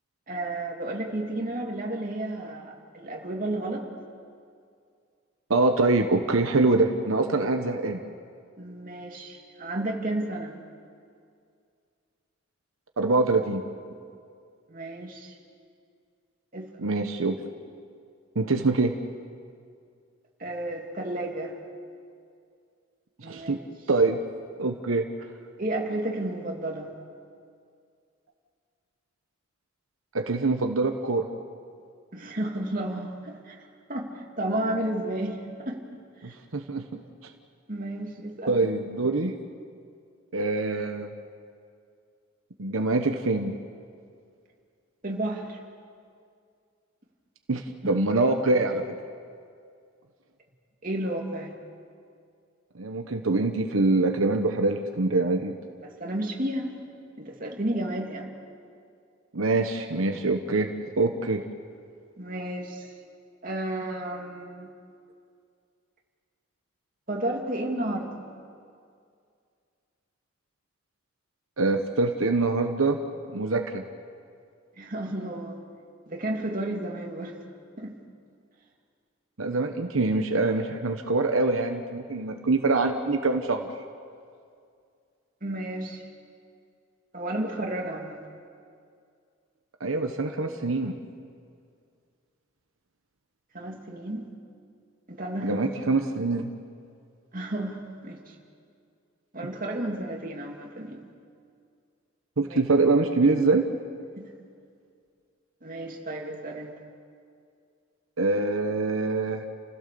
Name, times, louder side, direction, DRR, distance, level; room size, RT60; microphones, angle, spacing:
voice 1, 0.3-3.9 8.6-10.6 14.7-15.3 16.5-16.7 20.4-21.6 23.2-23.7 25.6-26.9 32.1-33.6 33.9-36.4 37.7-38.7 45.0-45.6 47.8-48.3 50.8-51.5 55.8-56.7 57.2-58.3 62.2-62.9 63.4-64.7 67.1-68.1 74.8-75.6 76.1-77.3 77.8-77.9 85.4-86.0 87.1-88.2 93.5-94.2 95.1-95.7 97.3-98.3 99.3-101.0 102.5-102.6 104.2-104.3 105.6-106.8, right 1 dB, 40° right, 0 dB, 2.7 m, -32 dB
voice 2, 5.5-8.0 13.0-13.6 16.8-17.4 18.3-18.9 23.3-23.6 23.9-24.2 24.6-25.0 30.1-31.3 36.2-36.8 38.5-39.4 40.3-41.1 42.6-43.5 47.5-48.8 52.7-55.5 59.3-60.7 61.0-61.4 71.6-73.0 73.3-73.8 79.4-83.7 89.8-90.9 95.4-96.5 102.4-103.6 108.2-109.5, right 3 dB, 90° right, 5 dB, 1.2 m, -24 dB
30.0 x 16.0 x 7.0 m, 2.3 s
head